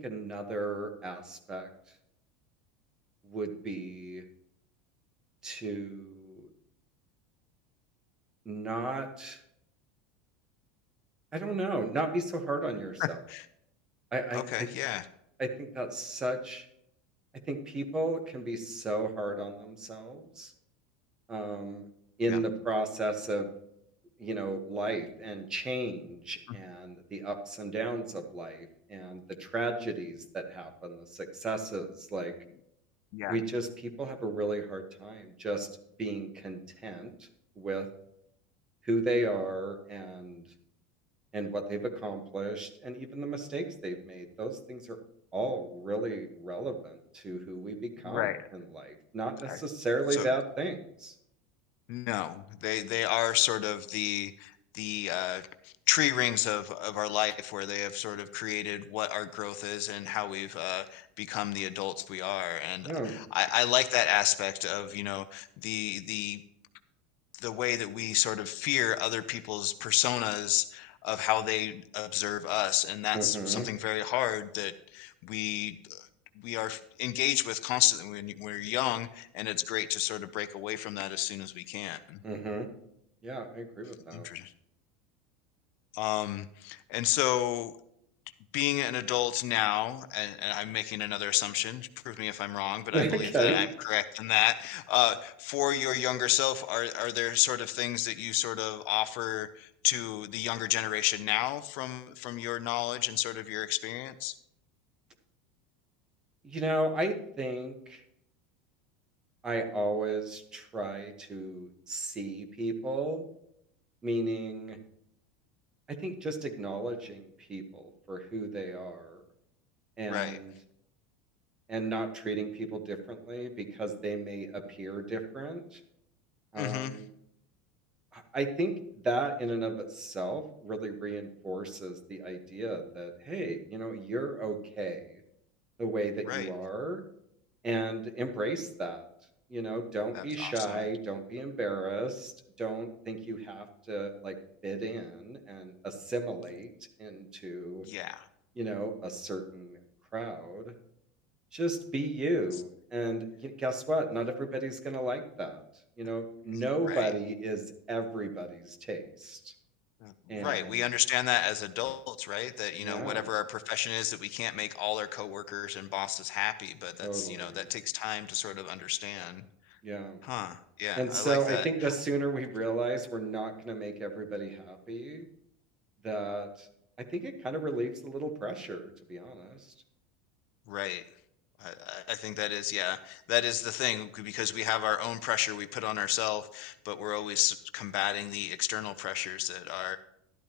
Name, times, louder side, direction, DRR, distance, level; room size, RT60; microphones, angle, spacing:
voice 1, 0.0-1.7 3.2-4.2 5.4-6.5 8.4-9.4 11.3-13.2 14.1-14.7 15.4-16.6 17.5-20.5 21.3-21.9 22.2-23.5 24.2-32.3 33.3-35.7 36.0-37.1 37.6-37.9 38.8-40.4 41.3-45.0 45.3-51.1 62.8-63.1 73.1-73.7 82.2-82.7 83.2-84.3 92.9-93.6 106.4-108.0 109.4-113.3 114.0-114.8 115.9-119.2 120.0-120.5 121.7-125.8 126.5-127.1 128.1-128.7 129.0-135.2 135.8-137.0 137.6-139.1 139.5-142.3 142.6-144.4 144.6-146.7 147.0-147.9 148.6-149.8 150.1-150.7 151.5-155.6 156.0-159.5 160.3-160.9 162.8-163.2 167.0-167.7 169.8-170.2 171.0-175.3 176.0-176.7 177.0-179.7, right 2 dB, 15° right, 7 dB, 1.2 m, -34 dB
voice 2, 13.0-13.5 14.3-15.1 22.3-22.4 33.1-33.4 48.0-48.5 49.5-49.6 50.1-50.3 51.9-66.4 67.3-76.1 76.4-82.2 84.1-84.5 85.9-87.7 88.5-104.3 120.1-120.4 126.5-127.0 136.3-136.5 140.1-140.8 147.8-148.2 156.5-157.1 160.0-169.4 170.2-171.9 180.7-181.0 181.6-190.0, left 16 dB, 50° left, 11 dB, 0.5 m, -31 dB
12.0 x 12.0 x 2.9 m, 0.73 s
supercardioid pair, 155°, 4 cm